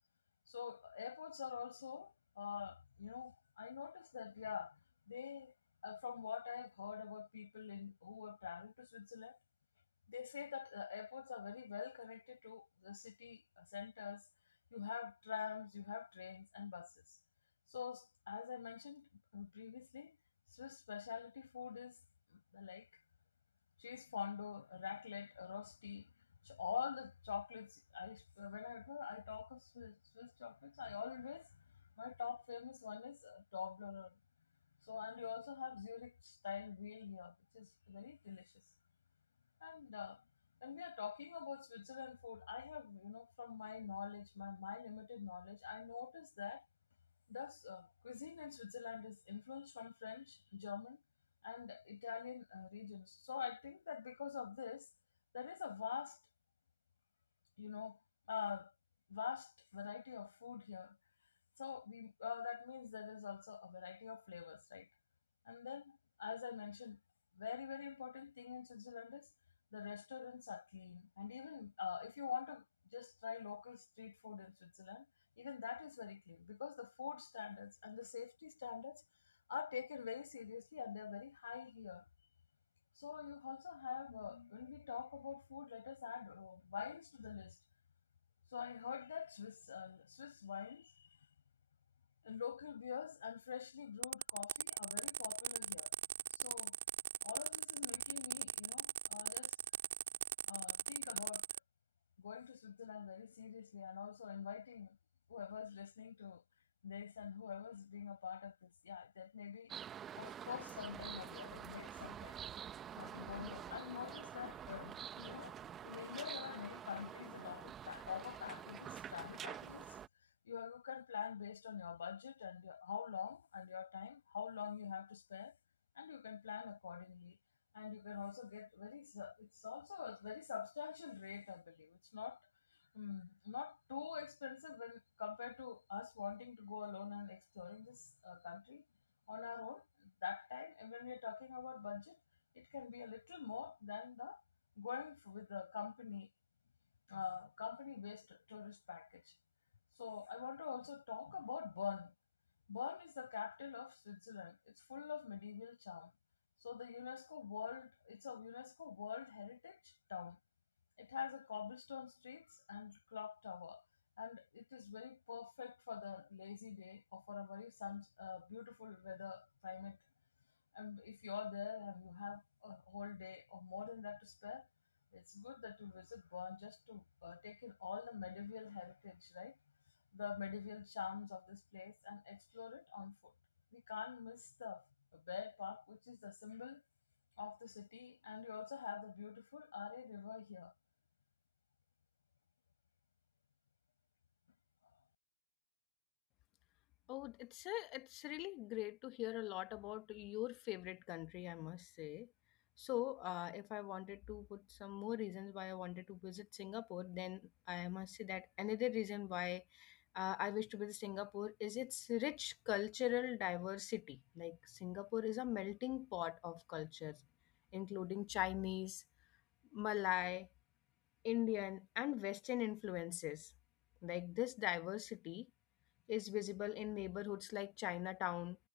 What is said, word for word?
So airports are also, uh, you know, I noticed that, yeah, they, uh, from what I've heard about people in who have traveled to Switzerland, they say that uh, airports are very well connected to the city uh, centers. You have trams, you have trains and buses. So s- as I mentioned uh, previously, Swiss specialty food is mm, like cheese fondue, raclette, rosti, ch- all the chocolates. I whenever I talk of Swiss, Swiss chocolates, I always, my top famous one is uh, Toblerone. So and you also have Zurich style veal here, which is very delicious. And uh, when we are talking about Switzerland food, I have, you know, from my knowledge, my, my limited knowledge, I noticed that the uh, cuisine in Switzerland is influenced from French, German, and Italian uh, regions. So I think that because of this, there is a vast, you know, uh, vast variety of food here. So we uh, that means there is also a variety of flavors, right? And then, as I mentioned, very very important thing in Switzerland is the restaurants are clean, and even uh, if you want to just try local street food in Switzerland, even that is very clean because the food standards and the safety standards are taken very seriously and they are very high here. So you also have, uh, when we talk about food, let us add uh, wines to the list. So I heard that Swiss uh, Swiss wines and local beers and freshly brewed coffee are very popular here. So all of this is making me, you know, uh, just uh, think about going to Switzerland very seriously, and also inviting whoever's listening to this and whoever's being a part of this. Yeah, that maybe post something or send maybe some pictures because I've noticed that, uh, you know, in India there are many countries that that lot of activities planned for this. You, are- you can plan based on your budget and your, how long and your time, how long you have to spare, and you can plan accordingly. And you can also get very. su- It's also a very substantial rate, I believe. It's not. Mm, not too expensive when compared to us wanting to go alone and exploring this uh, country on our own. That time, and when we are talking about budget, it can be a little more than the going f- with the company uh, company based tourist package. So I want to also talk about Bern. Bern is the capital of Switzerland. It's full of medieval charm. So the UNESCO World, it's a UNESCO World Heritage town. It has a cobblestone streets and clock tower, and it is very perfect for the lazy day or for a very sun, uh, beautiful weather climate. And if you're there and you have a whole day or more than that to spare, it's good that you visit Bern just to uh, take in all the medieval heritage, right? The medieval charms of this place and explore it on foot. We can't miss the Bear Park, which is the symbol of the city, and you also have the beautiful Are River here. Oh, it's a, it's really great to hear a lot about your favorite country, I must say. So, uh, if I wanted to put some more reasons why I wanted to visit Singapore, then I must say that another reason why uh, I wish to visit Singapore is its rich cultural diversity. Like, Singapore is a melting pot of cultures, including Chinese, Malay, Indian, and Western influences. Like, this diversity is visible in neighborhoods like Chinatown.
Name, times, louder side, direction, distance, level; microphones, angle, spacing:
voice 1, 0.5-4.8 5.1-5.5 5.8-9.4 10.1-14.2 14.7-17.2 17.7-20.2 20.5-22.0 22.3-23.0 23.8-26.1 26.4-31.5 32.0-34.2 34.8-38.6 39.6-40.2 40.6-46.7 47.3-51.0 51.4-54.9 55.3-56.2 57.6-58.0 58.3-58.7 59.1-61.0 61.6-64.9 65.4-67.0 67.3-69.3 69.7-72.7 72.9-75.1 75.4-79.0 79.5-82.1 83.0-87.6 88.5-91.1 92.2-95.9 96.3-96.8 97.2-99.5 100.5-101.4 102.2-105.0 105.3-106.4 106.8-112.4 112.9-115.6 115.8-125.6 125.9-127.4 127.7-132.4 132.9-138.9 139.3-142.2 142.5-144.4 144.8-146.3 147.1-149.4 150.0-152.1 152.7-156.1 156.6-160.4 161.0-163.8 164.2-170.0 170.7-174.7 175.1-179.6 180.1-183.3 183.7-184.8 185.1-186.8 187.4-190.7, left 8 dB, 75° left, 6.3 m, -47 dB
sound 1, 94.0-101.6, right 12 dB, 60° right, 3.4 m, -40 dB
sound 2, 109.7-120.1, right 9 dB, 20° right, 1.0 m, -48 dB
voice 2, 197.1-202.3 202.8-217.2 217.7-219.0 219.7-220.5 221.2-223.5 224.0-225.5 226.1-228.6, left 21 dB, 35° left, 1.0 m, -42 dB
hypercardioid pair, 125°, 0 cm